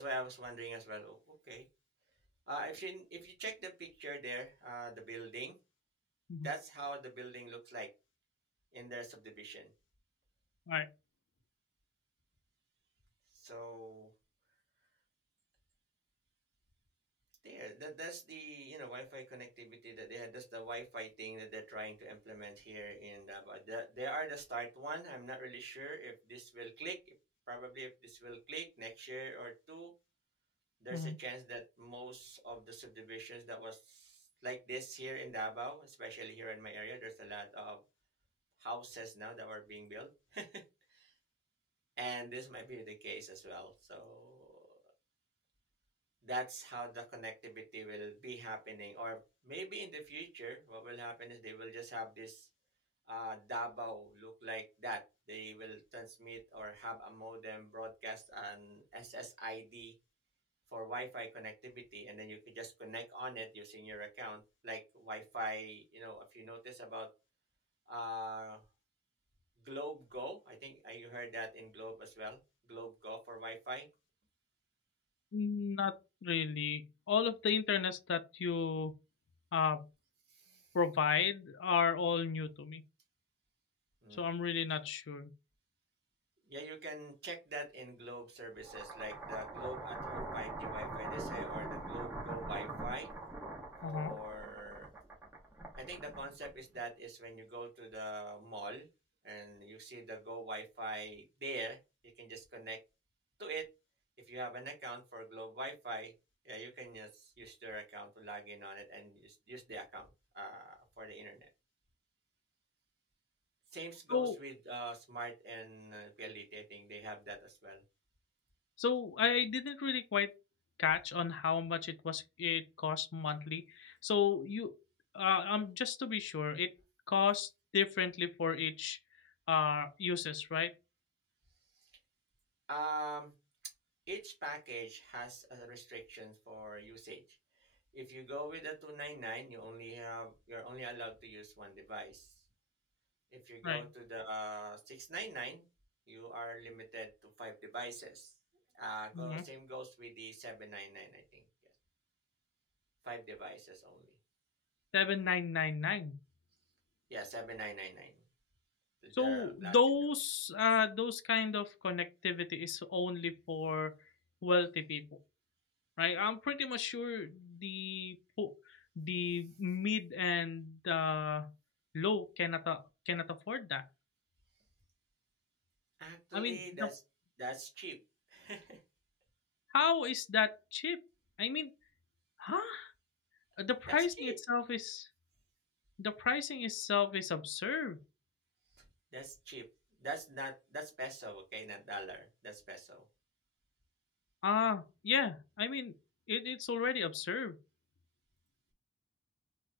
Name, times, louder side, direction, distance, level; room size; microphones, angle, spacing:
voice 1, 0.0-1.7 2.5-5.6 6.4-7.9 8.7-9.7 13.3-14.1 17.4-27.0 27.5-29.9 30.8-37.8 38.6-40.6 40.9-41.1 42.0-44.5 46.2-52.5 53.1-55.0 55.3-59.9 60.7-67.1 67.9-68.6 69.6-72.4 72.7-73.9 80.3-80.6 84.0-84.3 86.5-93.1 93.8-94.9 95.7-98.9 99.2-101.8 102.2-102.8 103.4-103.7 104.3-106.1 106.4-110.1 110.3-111.5 113.7-117.8 132.7-133.3 134.1-137.2 137.6-142.3 143.3-145.6 146.1-148.3 148.7-151.4 153.0-154.1 157.1-158.1 159.0-159.7 176.0-177.0 177.4-178.0 178.3-178.8 183.9-184.3 188.8-188.9 189.1-189.6 190.0-193.0, right 2 dB, 55° right, 1.0 m, -44 dB
voice 2, 75.3-78.9 79.5-79.9 80.7-82.8 84.2-85.3 93.8-94.2 114.1-114.4 118.8-120.3 120.8-124.7 125.1-126.7 127.1-129.0 129.5-130.7 143.6-143.8 149.1-149.4 154.9-156.1 159.1-164.0 164.4-165.1 166.0-168.5 169.0-171.5 171.9-173.8 176.3-176.9 179.7-181.0 181.4-181.7 182.4-182.9 183.6-185.1 186.0-188.0 194.4-195.9 196.3-197.6, left 6 dB, 85° left, 0.4 m, -33 dB
sound 1, 88.6-96.8, right 2 dB, 10° right, 0.7 m, -44 dB
3.9 x 2.4 x 2.2 m
head